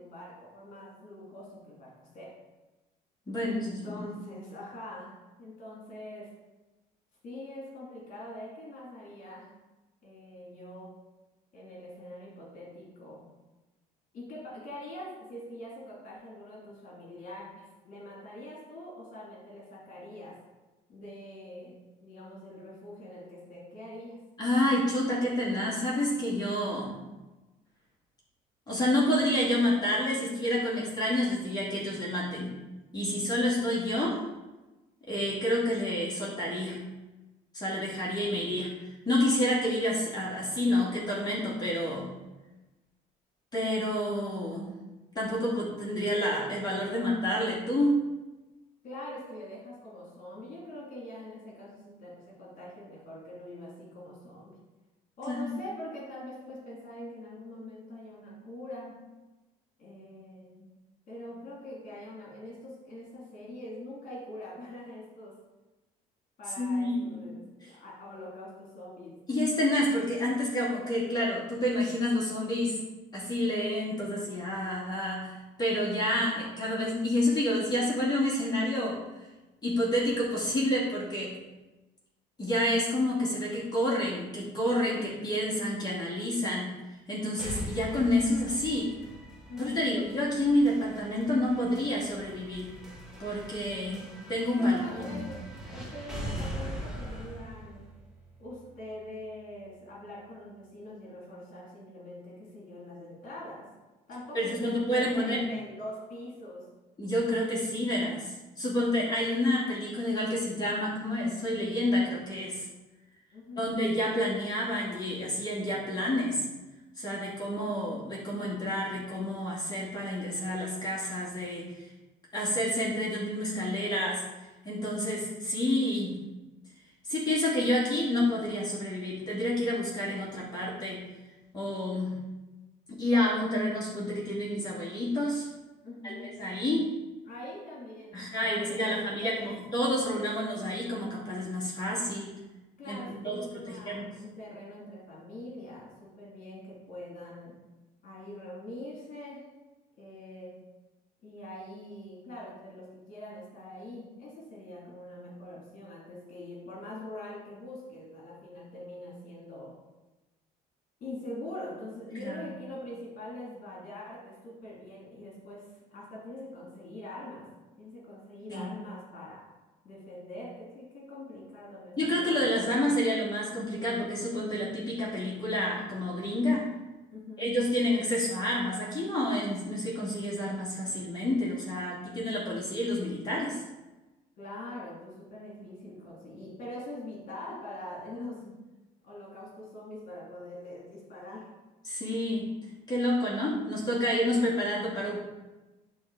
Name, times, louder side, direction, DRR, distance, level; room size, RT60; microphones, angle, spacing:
voice 1, 0.0-2.4 3.4-6.3 7.2-9.5 10.0-11.0 11.5-13.3 14.1-20.4 20.9-24.2 33.1-33.6 48.8-54.6 55.2-59.0 59.8-60.8 61.1-65.4 66.4-69.2 89.5-90.0 94.6-97.9 98.4-103.7 104.1-106.7 113.3-113.8 135.8-136.6 137.2-139.6 142.8-147.6 148.0-149.5 150.0-150.6 151.2-159.8 161.0-167.5 167.8-169.5 169.8-172.7 177.1-177.6 184.4-188.5 189.0-191.5 194.1-194.4, left 1 dB, 55° left, -5 dB, 3.2 m, -44 dB
voice 2, 3.3-4.0 24.4-27.0 28.7-32.6 32.9-34.2 35.1-36.8 37.5-42.1 43.5-44.7 45.1-48.0 55.3-55.5 66.6-67.2 69.3-72.8 73.1-79.0 79.6-81.4 82.4-86.7 87.1-88.9 89.6-92.7 93.2-95.2 104.3-105.4 107.0-112.7 113.6-116.4 117.0-121.9 122.3-124.2 124.6-126.2 127.0-131.0 131.5-132.2 132.9-135.5 136.0-136.9 138.1-142.4 142.9-143.0 143.2-144.0 162.1-162.4 168.5-168.7 172.0-176.7 177.4-183.6 191.9-192.5 192.9-195.2, left 1 dB, 25° left, -6 dB, 2.6 m, -29 dB
sound 1, 87.4-99.3, right 1 dB, 5° right, 2.1 m, -42 dB
11.0 x 4.2 x 5.0 m, 1.1 s
cardioid pair, 110°, 17 cm